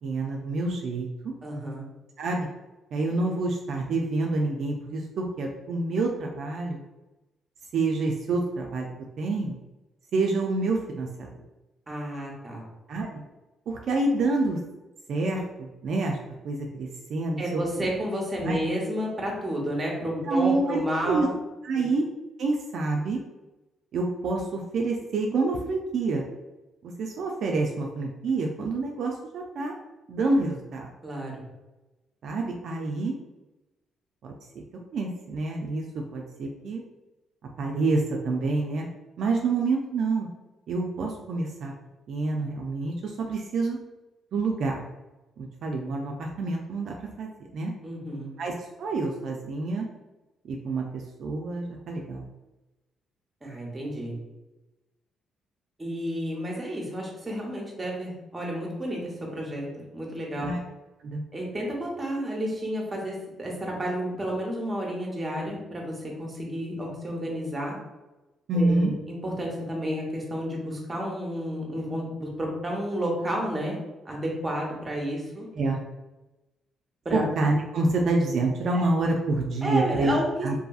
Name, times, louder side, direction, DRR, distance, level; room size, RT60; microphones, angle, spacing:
voice 1, 0.0-1.1 2.2-2.5 2.9-6.8 7.7-8.9 9.2-9.6 10.1-11.3 12.9-13.2 13.7-14.6 15.1-16.2 16.4-17.6 18.4-18.6 20.3-21.3 21.6-22.0 22.4-23.2 23.9-26.2 26.8-29.8 30.1-30.9 32.2-33.1 34.2-34.3 34.9-35.8 36.1-36.8 37.6-38.9 39.2-40.3 40.7-41.7 42.1-43.8 44.3-44.8 45.4-47.7 48.4-48.5 48.8-49.9 50.5-52.2 60.4-60.6 61.0-61.2 68.5-68.9 75.6-75.8 77.1-80.5, right 3 dB, 65° right, 1 dB, 0.3 m, -27 dB
voice 2, 1.4-1.9 11.9-12.6 17.4-21.3 21.8-21.9 31.0-31.4 47.8-48.3 53.4-54.2 55.8-59.7 59.9-60.6 61.3-67.8 68.5-75.5 77.0-77.2 78.7-78.8 79.6-80.5, equal, 20° right, -1 dB, 0.9 m, -31 dB
2.6 x 2.6 x 2.3 m, 1.1 s
cardioid pair, 90°, 0 cm